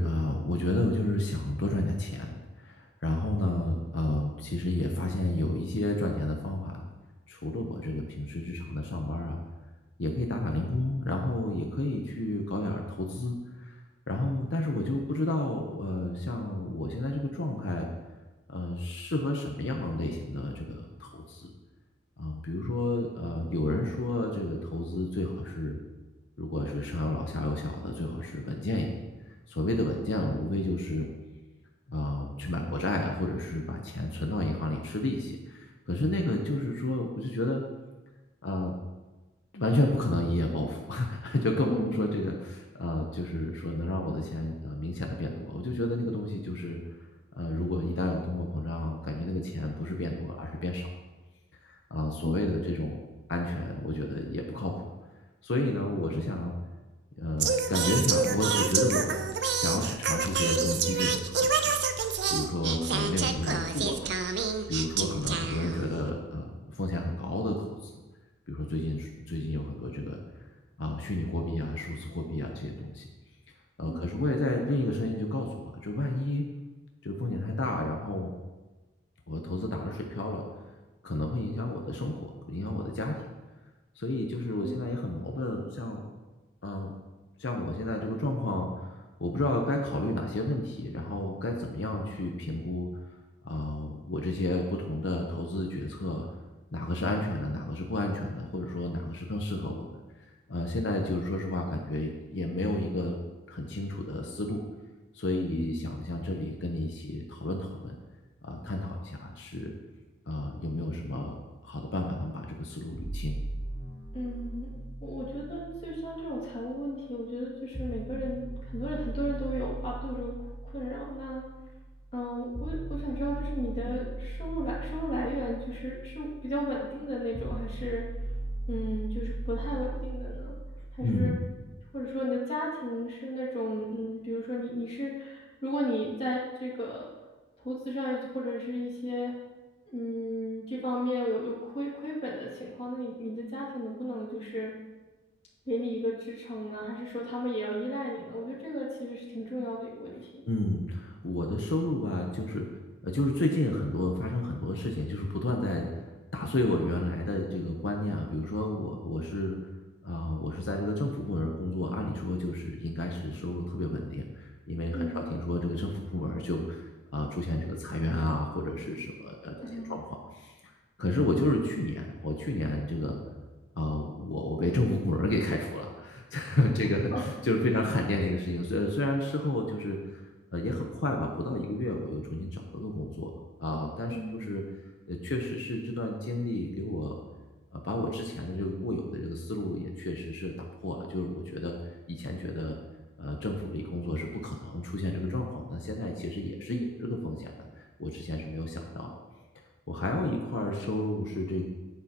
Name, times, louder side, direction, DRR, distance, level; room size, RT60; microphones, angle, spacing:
voice 1, 0.0-6.8 7.3-9.4 10.0-13.8 14.1-17.9 18.5-21.5 22.2-25.8 26.4-28.9 29.5-31.1 31.9-37.6 38.4-38.7 39.5-46.8 47.4-50.9 51.6-53.0 53.3-54.9 55.4-56.5 57.2-59.3 59.5-61.6 62.3-64.1 64.7-67.9 68.5-70.2 70.8-73.1 73.8-76.4 77.0-78.3 79.3-80.4 81.0-83.1 84.0-86.1 86.6-86.9 87.4-92.9 93.4-96.2 96.7-100.0 100.5-103.2 103.5-104.6 105.1-108.0 108.4-109.7 110.3-111.4 111.6-113.4 131.0-131.4 150.5-152.7 153.0-156.0 156.3-159.6 160.0-169.6 169.9-170.7 171.0-173.2 173.8-180.2 180.5-183.3 183.6-184.6 185.1-187.2 187.7-190.5 190.8-191.8 192.1-192.8 193.2-197.5 198.0-199.1 199.9-201.6, left 1 dB, 80° left, 2 dB, 0.8 m, -31 dB
voice 2, 41.6-41.9 52.2-52.6 62.6-62.9 73.9-74.2 84.6-84.8 105.5-105.9 114.1-114.7 115.0-118.4 118.7-121.4 122.1-128.0 128.7-130.5 130.9-131.3 131.9-137.1 137.6-139.3 139.9-144.7 145.7-150.4 164.9-165.2 169.6-170.0 176.8-177.2 184.1-184.4 196.7-197.0, equal, 30° left, -4 dB, 2.2 m, -34 dB
Singing, 57.4-66.1, right 5 dB, 65° right, 0.5 m, -28 dB
sound 1, 112.9-116.9 117.7-131.8, right 1 dB, ahead, 2.0 m, -38 dB
9.2 x 8.9 x 2.9 m, 1.2 s
head